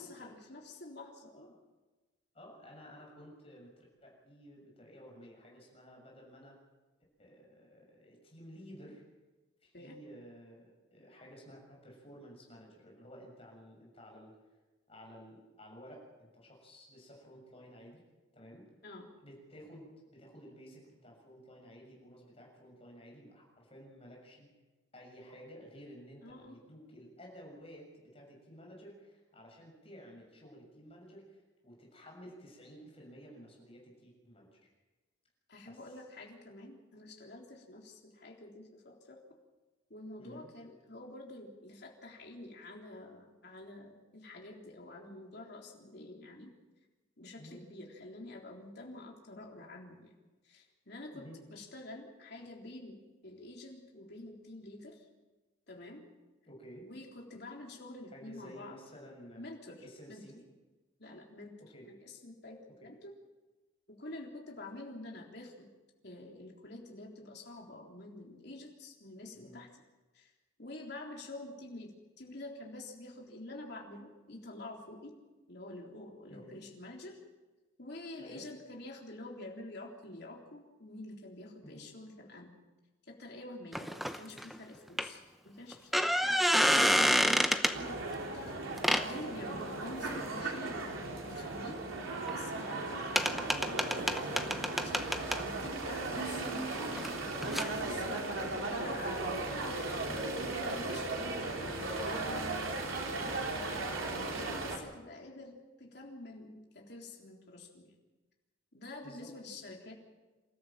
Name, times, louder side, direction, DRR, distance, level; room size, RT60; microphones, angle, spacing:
voice 1, 0.0-1.5 9.7-10.0 18.8-19.1 26.2-26.6 35.5-39.2 39.9-46.5 47.2-50.1 50.4-55.0 55.7-56.0 56.8-58.8 59.4-60.2 61.0-61.6 61.9-63.1 63.9-65.7 66.0-69.7 70.1-70.3 70.6-75.1 75.5-77.2 77.8-82.5 83.1-83.9 84.2-88.6 89.0-91.8 92.2-96.7 97.6-103.4 104.2-108.0 108.7-109.9, left 2 dB, 55° left, 0 dB, 3.7 m, -48 dB
voice 2, 2.3-6.6 7.2-9.0 9.6-14.3 14.9-18.0 18.3-18.7 19.2-24.5 24.9-34.6 35.6-36.0 40.2-40.5 47.4-47.6 51.1-51.4 56.5-56.9 58.1-59.4 59.8-60.4 61.6-61.9 69.3-69.6 76.3-76.6 78.2-78.5 81.6-81.9 83.8-83.9 95.1-95.5 96.1-96.4 109.0-109.3, equal, 30° left, -1 dB, 6.8 m, -53 dB
sound 1, 83.7-84.5 85.0-85.1 85.7-87.8 88.8-89.1 92.3-92.4 92.6-92.7 93.2-95.4 97.0-97.1 97.4-97.7, equal, ahead, 0.8 m, -28 dB
sound 2, 87.7-104.8, right 2 dB, 90° right, 3.5 m, -37 dB
27.0 x 14.0 x 7.5 m, 1.2 s
head